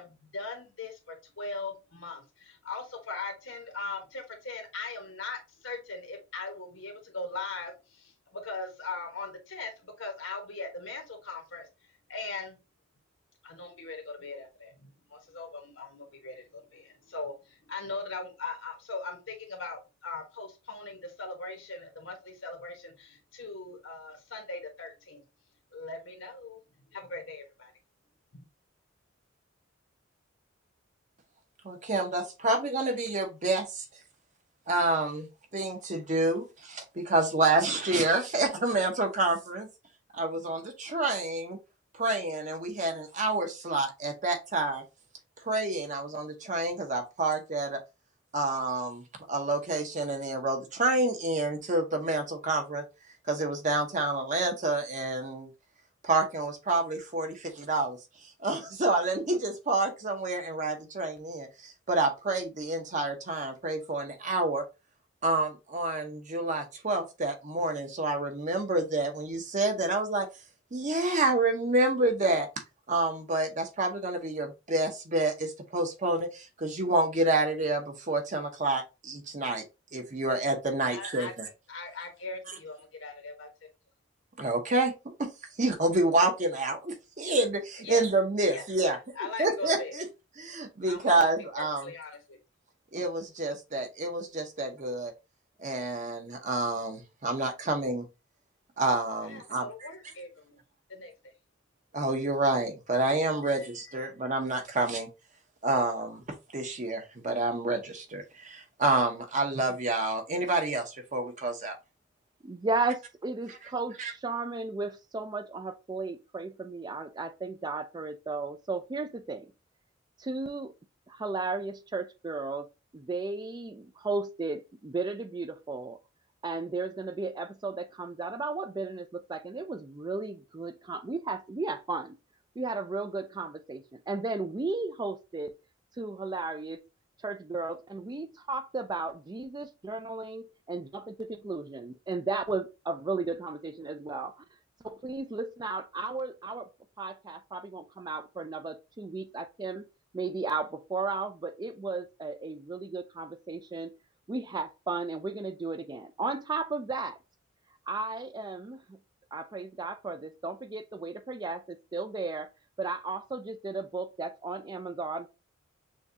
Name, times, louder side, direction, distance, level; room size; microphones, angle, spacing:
voice 1, 0.0-11.7 12.1-12.6 13.4-25.2 25.7-26.6 26.9-27.7 28.3-28.5 80.9-81.3 81.7-83.5 87.8-88.0 88.5-90.0 90.9-91.3 91.6-92.4 99.2-100.6 100.9-101.1 103.4-103.7, left 3 dB, 80° left, 1.2 m, -40 dB
voice 2, 31.6-33.8 34.7-39.7 40.1-41.6 41.9-44.8 45.4-47.8 48.3-52.8 53.2-55.5 56.0-58.0 58.4-64.6 65.2-70.3 70.7-72.5 72.9-79.7 79.9-81.5 84.4-85.3 85.6-89.0 89.4-90.1 90.4-91.9 92.9-95.1 95.6-98.0 98.8-99.7 101.9-105.1 105.6-106.2 106.5-111.8 114.0-114.1, right 2 dB, 40° right, 0.9 m, -28 dB
voice 3, 112.4-119.5 120.2-120.7 121.1-122.7 122.9-126.0 126.4-132.2 132.6-135.6 136.0-136.9 137.2-144.4 144.8-146.7 147.0-149.8 150.1-154.0 154.3-157.2 157.9-159.0 159.3-162.5 162.8-165.3, right 3 dB, 20° right, 0.3 m, -34 dB
6.2 x 2.4 x 2.7 m
head